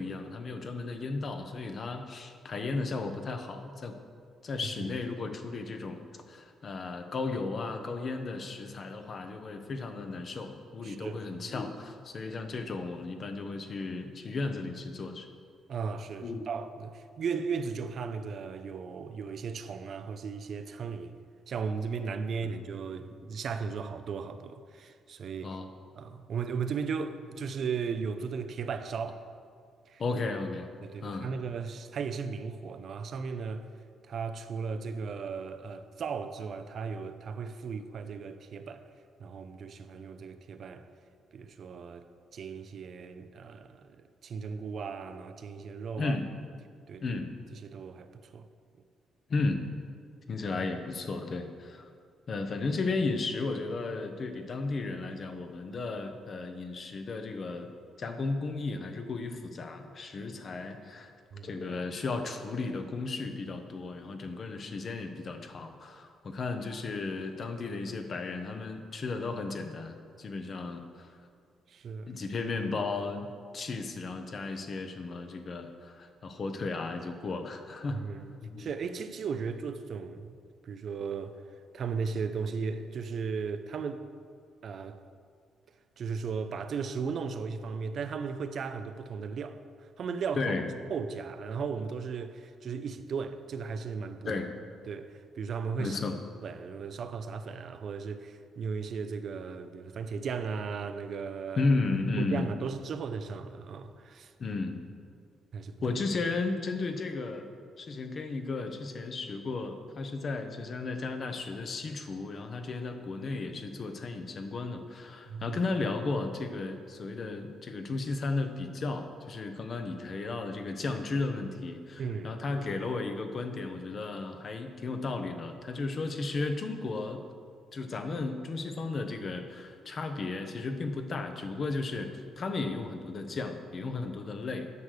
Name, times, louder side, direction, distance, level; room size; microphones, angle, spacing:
voice 1, 0.0-3.9 4.4-6.0 6.3-15.3 16.2-16.4 22.4-22.6 25.4-25.7 30.0-30.7 31.0-31.3 46.0-46.3 47.0-47.3 49.3-49.6 50.3-51.9 52.3-57.7 58.0-61.1 61.4-71.1 72.1-78.0 78.4-78.7 90.4-90.7 94.2-94.5 95.8-96.2 101.6-102.5 104.4-104.8 105.8-107.5 107.8-127.2 127.7-134.7, left 3 dB, 45° left, 1.1 m, -34 dB
voice 2, 10.8-11.2 15.7-21.2 21.5-25.6 26.0-29.2 29.9-30.0 30.8-33.7 34.1-38.8 39.2-40.9 41.3-42.1 42.3-44.0 44.2-46.2 46.9-47.2 47.5-48.5 61.3-61.6 71.7-72.2 77.9-80.4 80.6-81.4 81.7-84.0 84.6-85.0 86.0-89.6 90.0-90.5 90.9-94.4 94.9-96.0 96.4-101.7 102.1-104.3 105.5-106.0 115.3-115.6 122.0-122.4, right 5 dB, 60° right, 0.6 m, -36 dB
9.7 x 6.3 x 6.7 m
cardioid pair, 90°, 0 cm